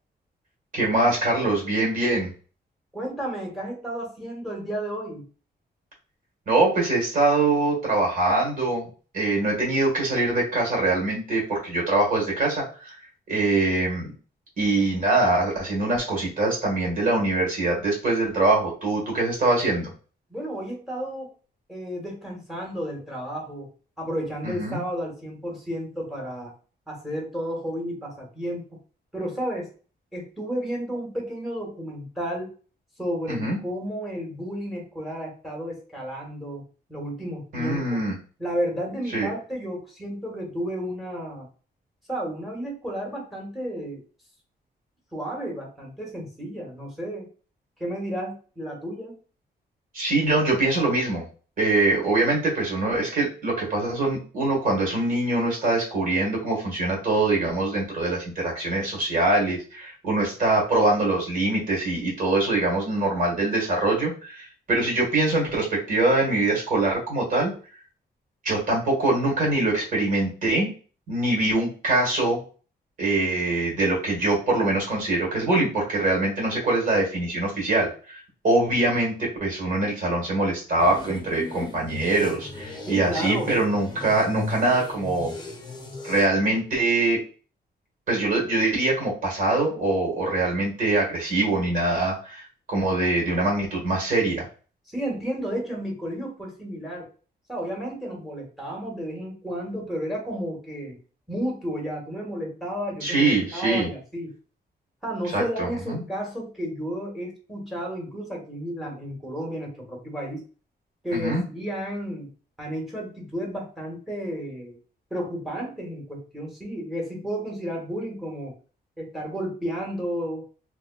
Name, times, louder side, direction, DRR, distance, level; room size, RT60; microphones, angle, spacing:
voice 1, 0.7-2.3 6.5-8.8 9.1-12.9 13.3-14.1 14.6-19.9 24.4-24.8 33.3-33.6 37.5-38.2 39.1-39.3 49.9-51.3 51.6-67.5 68.4-70.7 71.1-72.4 73.0-85.3 86.0-87.2 88.1-94.4 103.0-103.9 105.3-106.0 111.1-111.4, right 2 dB, 50° right, -1 dB, 1.7 m, -23 dB
voice 2, 2.9-5.2 20.3-21.3 21.7-23.7 24.0-26.5 26.9-28.6 29.1-29.7 30.1-32.5 33.0-36.6 36.9-38.0 38.4-41.5 42.1-44.0 45.1-47.3 47.8-49.2 82.9-83.5 94.9-97.1 97.5-101.0 101.3-104.3 105.0-110.4 111.0-112.3 112.6-114.8 115.1-118.6 119.0-120.4, equal, ahead, -1 dB, 1.2 m, -32 dB
sound 1, 80.8-86.2, left 3 dB, 25° left, 0.7 m, -36 dB
3.3 x 3.1 x 2.3 m, 0.38 s
wide cardioid pair, 160°, 18 cm